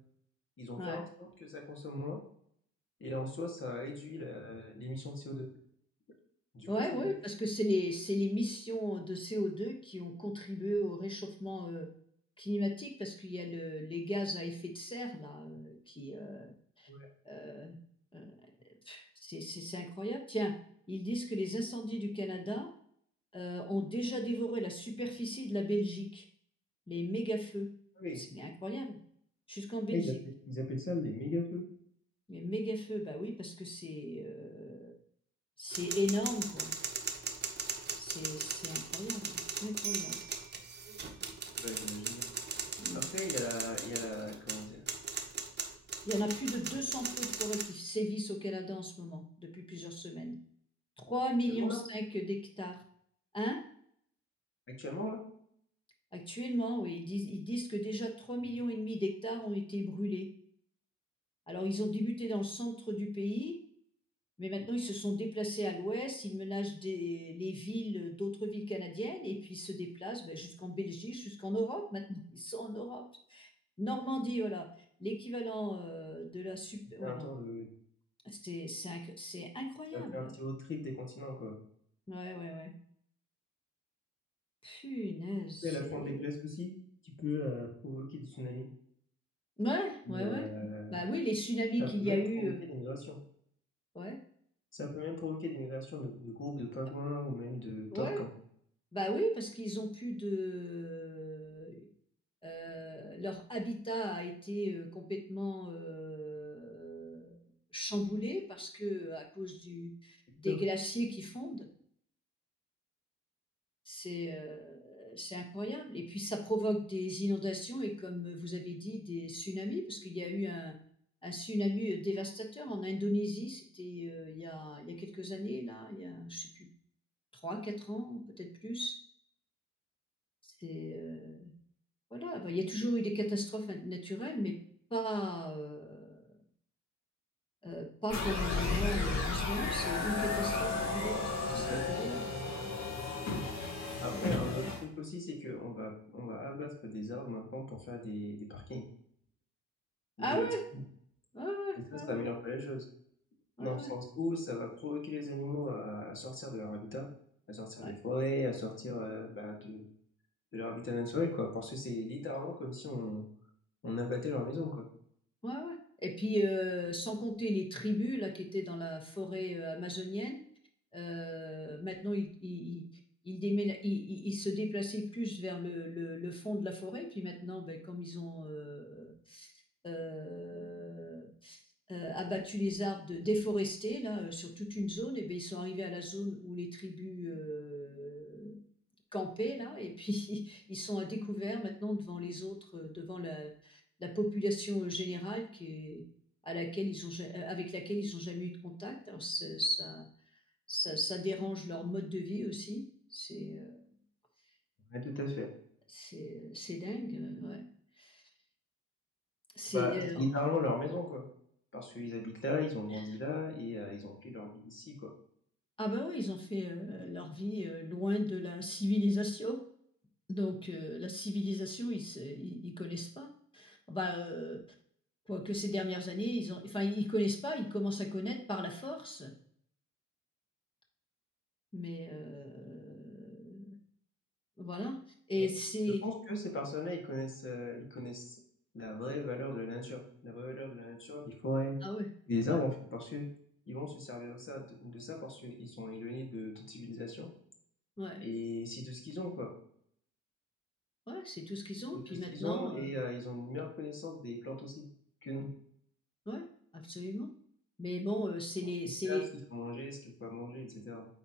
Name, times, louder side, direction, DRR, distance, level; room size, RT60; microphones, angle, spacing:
voice 1, 0.6-2.2 3.0-5.5 6.5-7.1 16.9-17.1 28.0-28.2 29.9-31.6 41.6-42.3 42.9-44.8 51.5-51.8 54.8-55.2 77.0-77.7 79.9-81.6 85.6-86.7 87.0-88.7 90.1-91.0 91.8-93.2 94.7-98.3 110.5-110.6 141.7-142.0 144.0-148.9 150.2-150.8 151.9-152.8 153.6-157.1 157.5-159.9 160.5-163.3 163.8-164.9 204.9-205.5 209.7-211.3 211.7-215.1 235.4-235.5 236.0-238.4 238.7-241.8 242.3-243.3 243.7-247.3 248.2-249.5 252.1-254.9 255.2-255.5 259.1-259.2 259.5-261.1, left 2 dB, 40° left, 1 dB, 1.8 m, -38 dB
voice 2, 6.7-11.9 12.4-16.5 16.8-16.9 17.2-17.8 18.1-18.3 18.9-20.5 20.9-22.7 23.3-26.2 26.9-27.7 28.1-29.0 29.5-30.2 32.3-34.9 35.6-36.8 38.0-40.2 42.8-43.0 46.0-50.4 51.0-52.8 53.3-53.6 56.1-60.3 61.5-63.6 64.4-73.0 73.3-73.5 73.8-74.7 75.0-77.3 78.2-80.4 82.1-82.7 84.6-86.2 89.6-90.5 90.9-92.6 93.9-94.2 97.9-98.2 98.9-101.9 102.4-107.4 107.7-111.7 113.9-120.7 121.2-126.7 127.4-128.9 130.4-131.5 132.1-134.5 134.9-136.2 137.6-141.2 141.5-142.4 144.1-144.5 150.2-150.6 151.3-152.2 153.6-153.9 157.8-157.9 165.4-170.4 170.9-172.8 173.2-179.5 179.8-181.6 181.9-188.6 189.1-196.0 196.4-200.1 200.7-202.8 203.1-203.8 205.9-207.6 208.0-208.2 209.5-210.2 212.9-213.0 215.8-219.6 220.3-223.3 223.5-224.6 225.3-229.3 231.7-233.7 234.6-235.0 235.3-236.0 241.8-242.1 242.5-242.6 248.0-248.2 251.1-252.9 256.3-256.4 256.7-257.3 257.8-259.3, left 1 dB, 15° left, 3 dB, 1.2 m, -37 dB
sound 1, 35.7-47.6, right 5 dB, 35° right, 1.0 m, -39 dB
sound 2, 138.1-144.8, left 3 dB, 65° left, 1.9 m, -34 dB
8.6 x 4.2 x 2.9 m, 0.63 s
cardioid pair, 90°, 30 cm